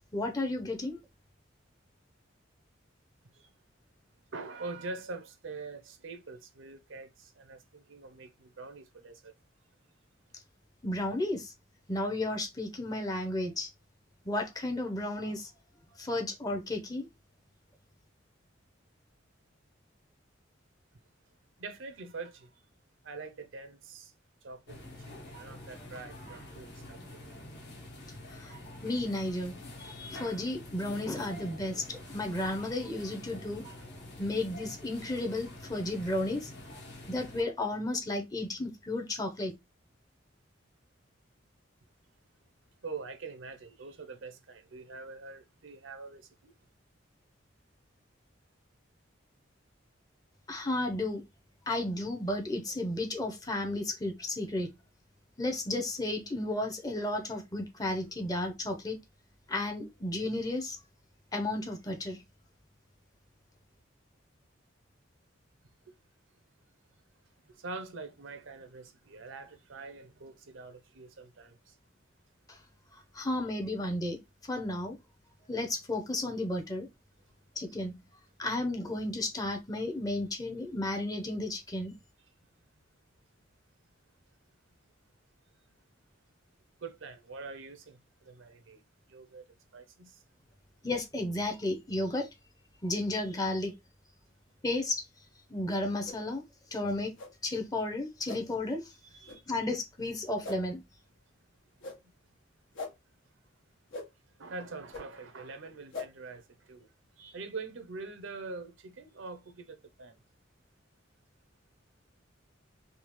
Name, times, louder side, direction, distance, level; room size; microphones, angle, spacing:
voice 1, 0.1-1.0 10.8-11.5 11.9-13.7 14.2-15.5 16.0-17.1 28.3-33.6 34.2-36.5 37.1-39.5 50.5-51.2 51.7-54.7 55.4-59.0 59.5-60.8 61.3-62.2 72.5-72.6 72.9-74.2 74.5-75.0 75.5-76.9 77.6-78.0 78.4-81.9 90.8-92.3 92.8-93.7 94.6-95.0 95.5-96.4 96.7-97.1 97.4-98.9 99.5-100.8, left 2 dB, 20° left, 0.7 m, -33 dB
voice 2, 4.3-9.3 21.6-22.5 23.0-24.1 24.4-27.4 42.8-46.5 67.5-71.7 86.8-88.8 89.1-89.4 89.7-90.2 99.1-99.5 104.4-106.9 107.2-110.2, right 3 dB, 80° right, 0.7 m, -44 dB
sound 1, 24.7-37.4, left 1 dB, 55° left, 1.2 m, -47 dB
sound 2, 96.0-96.2 97.1-97.3 98.2-98.4 99.2-99.4 100.4-100.6 101.8-102.0 102.7-102.9 103.9-104.1 104.9-105.0 105.9-106.1, left 3 dB, 80° left, 1.1 m, -40 dB
3.6 x 2.4 x 3.0 m
head